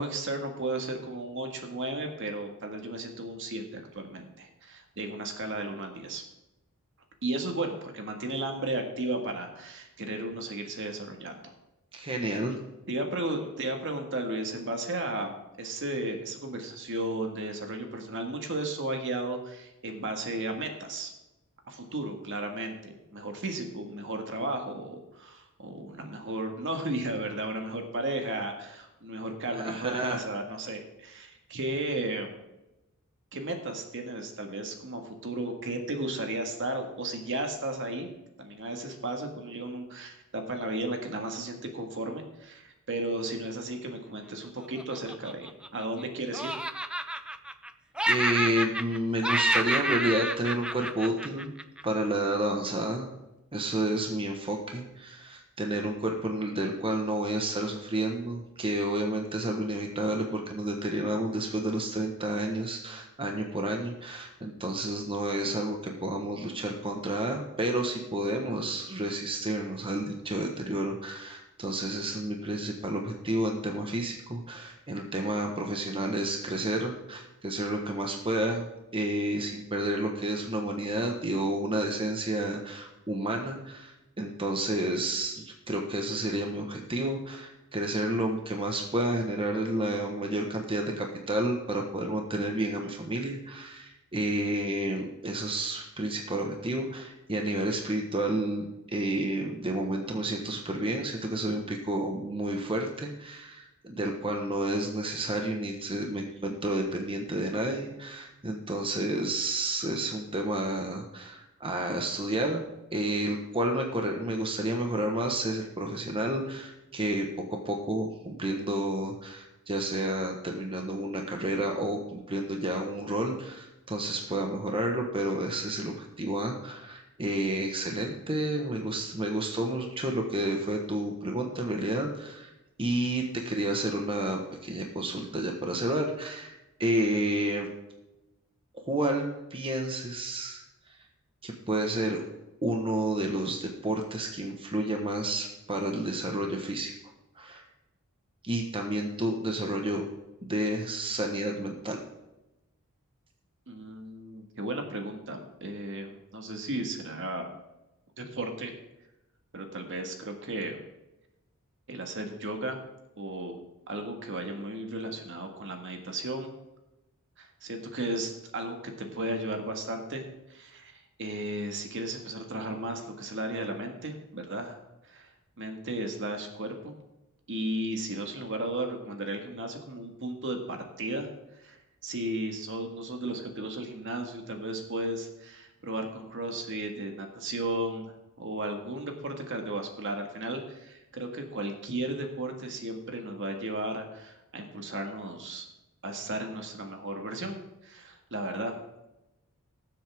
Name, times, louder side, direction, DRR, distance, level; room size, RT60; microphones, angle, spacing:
voice 1, 0.0-6.2 7.2-11.5 12.9-21.1 21.7-32.4 33.3-38.1 38.4-45.5 45.7-46.7 153.7-157.5 158.2-158.7 159.5-160.8 161.9-162.8 163.2-163.5 163.9-166.5 167.4-174.8 175.0-175.3 175.6-176.9 177.5-181.3 181.6-181.8 182.0-195.7 196.0-197.6 197.8-198.7, right 1 dB, 60° right, 4 dB, 1.8 m, -34 dB
voice 2, 11.9-12.6 29.5-30.2 48.0-51.5 51.8-53.1 53.5-78.7 78.9-132.5 132.8-137.7 138.7-140.6 141.4-142.2 142.6-146.9 147.4-147.7 148.4-150.0 150.4-152.0, right 1 dB, 25° right, 2 dB, 1.3 m, -30 dB
Laughter, 44.8-46.0 46.3-47.7 48.0-49.0 49.2-51.8, right 1 dB, 5° right, 0.4 m, -29 dB
19.5 x 7.7 x 3.6 m, 0.96 s
head